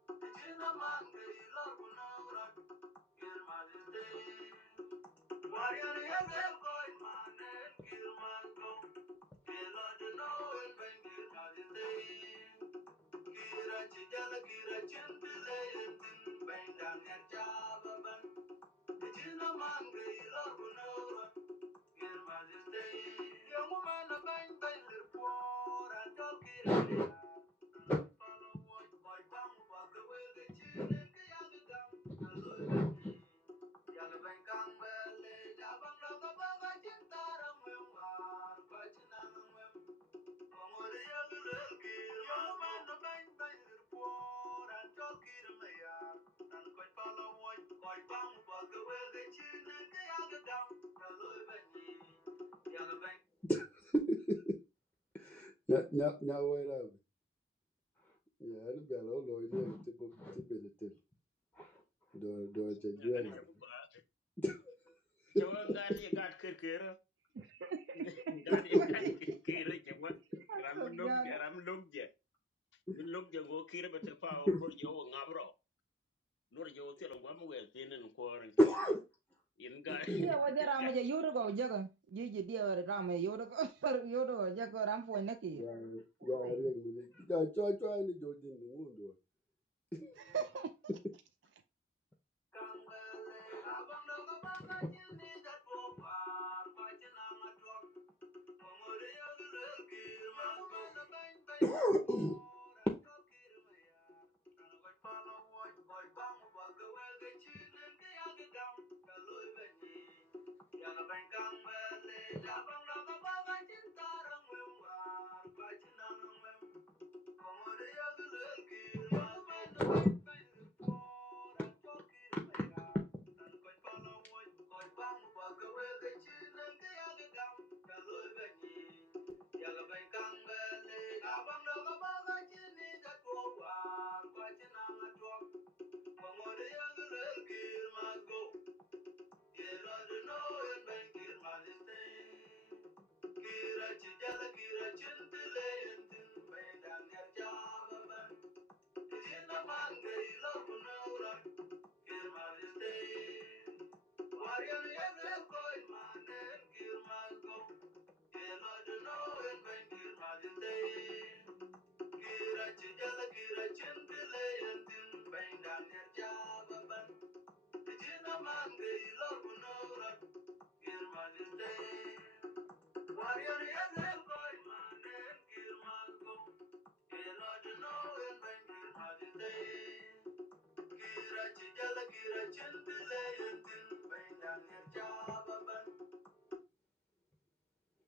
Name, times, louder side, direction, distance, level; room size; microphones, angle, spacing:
voice 1, 0.1-9.2 9.5-18.6 18.9-53.2 53.4-54.6 55.1-57.0 58.4-60.9 61.5-61.8 62.1-63.4 64.4-64.7 65.3-65.4 68.5-69.1 72.9-73.0 74.5-74.6 78.6-79.0 79.9-80.3 85.6-89.1 89.9-90.3 90.9-91.0 92.5-148.7 148.9-158.1 158.3-167.5 167.7-176.8 177.1-180.5 180.8-186.2, equal, 10° left, 0.5 m, -43 dB
voice 2, 62.9-63.3 63.6-64.0 65.4-67.0 67.9-69.0 69.4-70.1 70.6-72.1 72.9-75.5 76.5-78.6 79.6-80.3 80.8-80.9, left 4 dB, 80° left, 0.5 m, -44 dB
voice 3, 67.4-68.3 68.7-68.9 70.5-71.4 80.2-85.6 86.3-86.6 90.3-90.7, right 5 dB, 75° right, 0.4 m, -37 dB
7.2 x 3.1 x 2.3 m
head